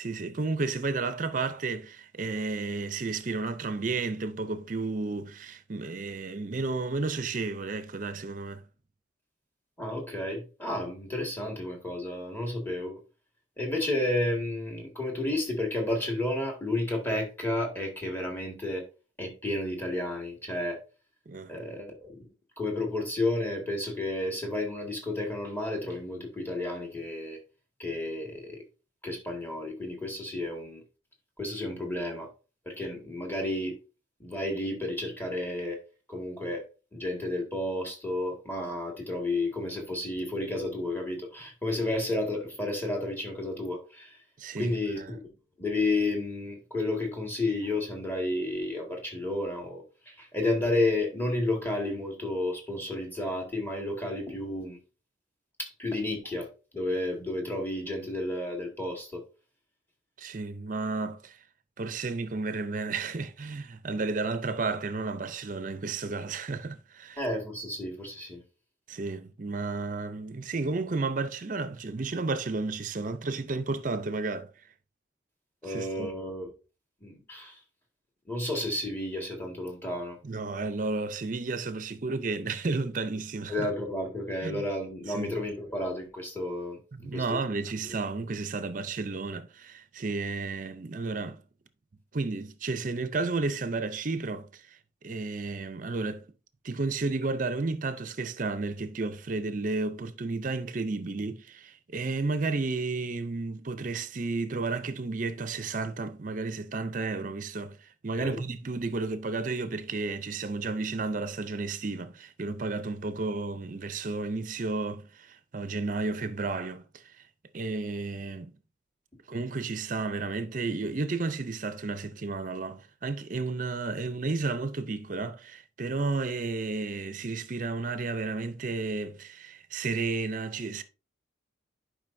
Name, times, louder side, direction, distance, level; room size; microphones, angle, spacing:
voice 1, 0.0-8.6 21.3-21.6 44.4-45.1 60.2-61.4 61.8-67.2 68.9-74.7 75.6-76.1 80.2-83.7 84.4-84.7 85.1-85.3 86.9-91.4 92.1-96.3 96.6-117.3 117.5-118.5 119.3-130.8, right 3 dB, 45° right, 0.5 m, -32 dB
voice 2, 9.8-13.0 13.6-18.9 19.2-20.8 21.5-22.1 22.6-27.4 27.8-28.6 29.0-30.8 31.4-32.3 32.7-33.8 34.2-35.8 36.1-36.6 36.9-44.2 44.6-45.2 45.6-54.8 55.6-56.5 56.7-59.2 67.2-68.4 75.6-76.5 77.0-77.6 78.3-80.2 83.5-87.2 108.2-108.4, left 2 dB, 10° left, 1.8 m, -31 dB
10.5 x 5.1 x 2.6 m
head